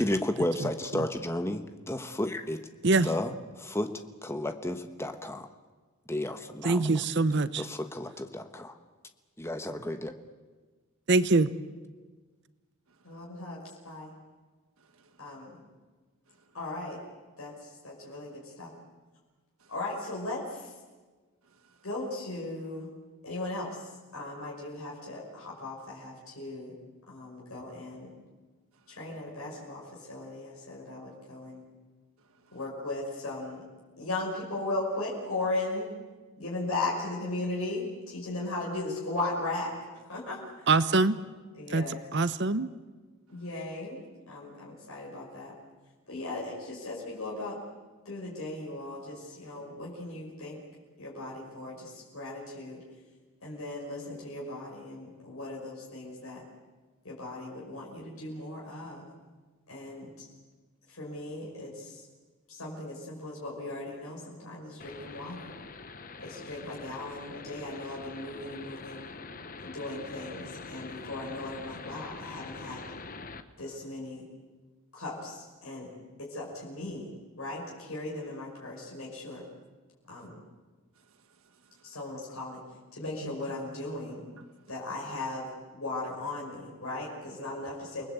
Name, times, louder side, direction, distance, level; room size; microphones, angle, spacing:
voice 1, 0.0-5.5 6.1-7.0 7.6-8.7 9.4-10.1, left 1 dB, 10° left, 1.2 m, -33 dB
voice 2, 6.6-7.6 11.1-11.5 40.7-41.2 41.7-41.8 42.1-42.7, right 3 dB, 55° right, 0.8 m, -23 dB
voice 3, 13.0-14.1 15.2-15.6 16.5-17.0 17.4-18.7 19.7-20.8 21.8-22.9 23.2-26.7 27.1-28.2 28.9-31.7 32.5-33.6 34.0-35.9 36.4-39.7 40.1-40.7 41.5-42.0 43.3-45.5 46.1-47.6 48.0-50.6 51.0-52.8 53.4-56.4 57.0-59.1 59.7-60.3 60.9-62.0 62.5-65.5 66.2-69.1 69.6-72.9 73.6-74.3 74.9-75.9 76.2-77.1 77.4-79.5 80.1-80.4 81.8-82.6 82.9-84.2 84.7-88.0, left 2 dB, 80° left, 5.8 m, -37 dB
voice 4, 14.8-15.3 16.3-16.5 19.6-19.7 21.4-21.8 28.9-29.0 32.2-32.6 43.3-43.4 81.0-81.9 83.2-83.6 84.3-84.6, right 2 dB, 75° right, 1.5 m, -51 dB
sound 1, 64.8-73.4, left 4 dB, 40° left, 1.1 m, -44 dB
29.0 x 19.5 x 8.2 m
head